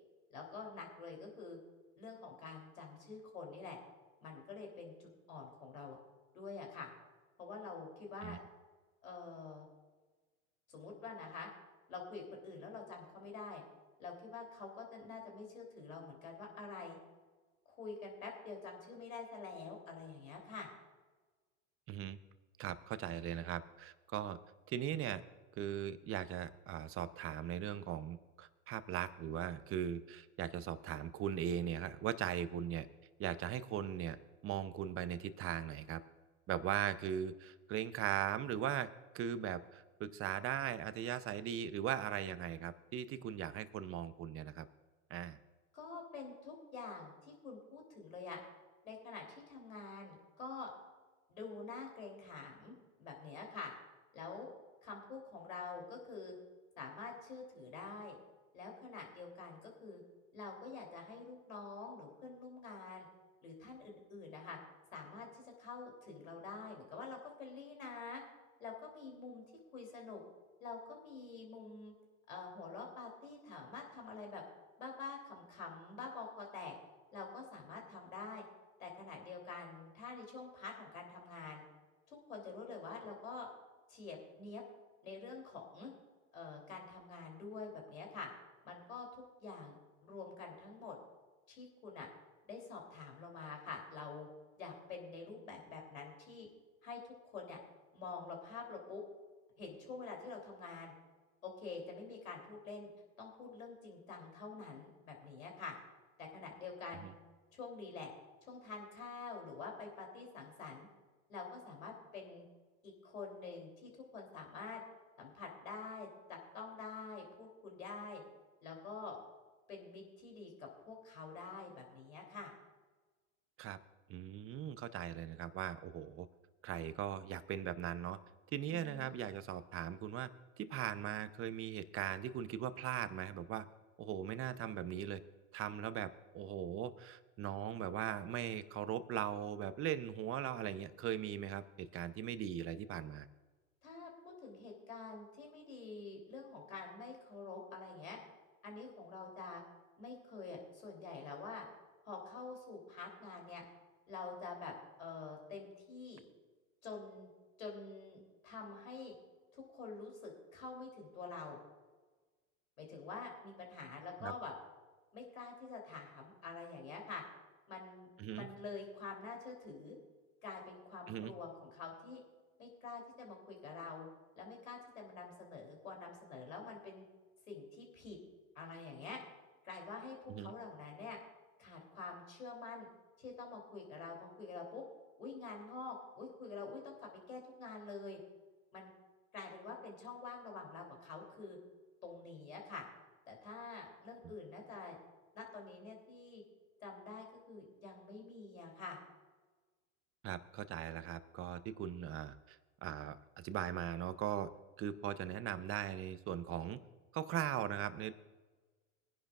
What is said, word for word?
แล้วก็หนักเลยก็คือเรื่องของการจำชื่อคนนี่แหละมันก็เลยเป็นจุดอ่อนของเราด้วยอะค่ะเพราะว่าเราคิดว่าเอ่อสมมุติว่านะคะเราคุยกับคนอื่นแล้วเราจำเขาไม่ได้เราคิดว่าเขาก็จะน่าจะไม่เชื่อถือเราเหมือนกันว่าอะไรคุยกันแป๊บเดียวจำชื่อไม่ได้เสียแล้วอะไรอย่างเงี้ยค่ะอือฮึครับเข้าใจเลยนะครับก็ทีนี้เนี่ยคืออยากจะอ่าสอบถามในเรื่องของภาพลักษณ์หรือว่าคืออยากจะสอบถามคุณเองเนี่ยครับว่าใจคุณเนี่ยอยากจะให้คนเนี่ยมองคุณไปในทิศทางไหนครับแบบว่าคือเกรงขามหรือว่าคือแบบปรึกษาได้อัธยาศัยดีหรือว่าอะไรยังไงครับที่ที่คุณอยากให้คนมองคุณเนี่ยนะครับอาก็เป็นทุกอย่างที่คุณพูดถึงเลยอะในขณะที่ทำงานก็ดูน่าเกรงขามแบบเนี้ยค่ะแล้วคำพูดของเราก็คือสามารถเชื่อถือได้แล้วขณะเดียวกันก็คือเราก็อยากจะให้ลูกน้องหรือเพื่อนร่วมงานหรือท่านอื่นๆน่ะค่ะสามารถที่จะเข้าถึงเราได้เหมือนกับว่าเราก็ friendly นะเราก็มีมุมที่คุยสนุกเราก็มีมุม เอ่อหัวเราะปาร์ตีสามารถทำอะไรแบบบ้าๆขำๆบ้าบอคอแตกเราก็สามารถทำได้แต่ขณะเดียวกันถ้าในช่วงพาร์ตของการทำงานทุกคนจะรู้เลยว่าเราก็เฉียบเนี๊ยบในเรื่องของเอ่อการทำงานด้วยแบบเนี้ยค่ะมันก็ทุกอย่างรวมกันทั้งหมดที่คุณน่ะได้สอบถามเรามาค่ะเราอยากเป็นในรูปแบบแบบนั้นที่ให้ทุกคนเนี่ยมองเราภาพเราปุ๊บเห็นช่วงเวลาที่เราทำงาน โอเคจะไม่มีการพูดเล่นต้องพูดเรื่องจริงจังเท่านั้นแบบนี้อะค่ะแต่ขณะเดียวกันอือฮึช่วงรีแลกซ์ช่วงทานข้าวหรือว่าไปปาร์ตีสังสรรค์เราก็สามารถเป็นอีกคนหนึ่งที่ทุกคนสามารถสัมผัสได้จับต้องได้พูดคุยได้แล้วก็เป็นมิตรที่ดีกับพวกเขาได้แบบนี้อะค่ะครับอืมเข้าใจเลยนะครับว่าโอ้โฮใครก็อยากเป็นแบบนั้นเนาะทีเนี้ยอืนะครับอยากม จะสอบถามคุณว่าที่ผ่านมาเคยมีเหตุการณ์ที่คุณคิดว่าพลาดไหมแบบว่าโอ้โฮไม่น่าทำแบบนี้เลยทำแล้วแบบโอ้โฮน้องแบบว่าไม่เคารพเราแบบเล่นหัวเราอะไรอย่างเงี้ยเคยมีไหมครับเหตุการณ์ที่ไม่ดีอะไรที่ผ่านมาถ้าพูดถึงเหตุการณ์ที่ไม่ดีเรื่องของการไม่เคารพอะไรอย่างเงี้ยอันนี้ของเราจะไม่เคยอะส่วนใหญ่แล้วว่าพอเข้าสู่พาร์ตงานเนี่ยเราจะแบบเอ่อเต็มที่จนจนทำให้ทุกคนรู้สึกเข้าไม่ถึงตัวเรา หมายถึงว่ามีปัญหาแล้วครับก็แบบไม่กล้าที่จะถามอะไรอย่างเงี้ยค่ะมันอือฮึมันเลยความน่าเชื่อถือกลายเป็นความอือฮึกลัวของเขาที่ไม่กล้าที่จะมาคุยกับเราแล้วไม่กล้าที่จะมานำเสนอกลัวนำเสนอแล้วมันเป็นสิ่งที่ผิดอะไรอย่างเงี้ยกลายว่าให้พอือฮึวกเขาเหล่านั้นเนี่ยขาดความเชื่อมั่นที่จะต้องมาคุยกับเราพอคุยกับเราปุ๊บอุ๊ยงานงอกอุ๊ยคุยกับเราอุ๊ยต้องกลับไปแก้ทุกงานเลยมันกลายเป็นว่าเป็นช่องว่างระหว่างเรากับเขาคือ ตรงนี้อะค่ะแต่ถ้าเรื่องอื่นน่าจะณตอนนี้เนี่ยที่จำได้ก็คือยังไม่มีอะค่ะครับเข้าใจแล้วครับก็ที่คุณอ่าอ่าอธิบายมาเนาะก็คือพอจะแนะนำได้ในส่วนของคร่าวๆนะครับใน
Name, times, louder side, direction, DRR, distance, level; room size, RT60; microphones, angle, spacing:
voice 1, 0.3-1.6 2.0-3.8 4.2-6.0 6.3-6.9 7.4-8.4 9.0-9.7 10.7-11.5 11.9-13.6 14.0-17.0 17.6-20.7 45.7-48.4 48.8-50.7 51.3-53.7 54.1-54.5 54.8-56.3 56.8-58.2 58.5-60.0 60.3-63.1 63.4-64.6 64.9-68.2 68.6-69.4 69.7-70.2 70.6-71.9 72.3-74.4 74.8-76.7 77.1-78.4 78.8-81.6 82.1-83.5 83.9-84.6 85.0-85.9 86.3-88.3 88.6-89.1 89.4-89.7 90.0-91.0 91.5-92.1 92.5-94.3 94.6-96.5 96.8-97.0 97.3-97.6 97.9-99.0 99.6-100.9 101.4-102.9 103.2-105.7 106.2-107.2 107.6-108.1 108.5-110.9 111.3-112.4 112.8-114.8 115.2-118.2 118.6-119.2 119.7-122.5 128.7-129.2 143.8-148.2 148.6-149.6 150.0-151.6 152.0-153.6 154.1-154.7 155.0-156.2 156.8-157.3 157.6-159.1 159.5-161.6 162.8-164.5 165.1-167.2 167.7-170.0 170.4-172.2 172.6-174.1 174.4-177.0 177.5-178.2 178.5-179.2 179.6-181.2 181.6-182.9 183.2-184.8 185.2-186.9 187.3-188.2 188.7-188.9 189.3-191.6 192.0-192.8 193.3-195.0 195.3-196.4 196.8-199.0, left 4 dB, 85° left, 0 dB, 3.3 m, -47 dB
voice 2, 21.9-22.2 22.6-24.4 24.7-25.2 25.6-32.9 33.2-34.2 34.4-36.0 36.5-38.9 39.1-44.7 45.1-45.4 107.0-107.1 123.6-123.8 124.1-126.3 126.6-128.2 128.5-130.3 130.6-133.7 134.0-135.2 135.5-143.3 164.2-164.3 168.2-168.5 171.1-171.3 180.3-180.5 200.2-204.5 204.8-206.8 207.1-208.1, right 10 dB, 35° right, 14 dB, 0.7 m, -39 dB
22.0 x 10.5 x 2.4 m, 1.3 s
hypercardioid pair, 90°, 40 cm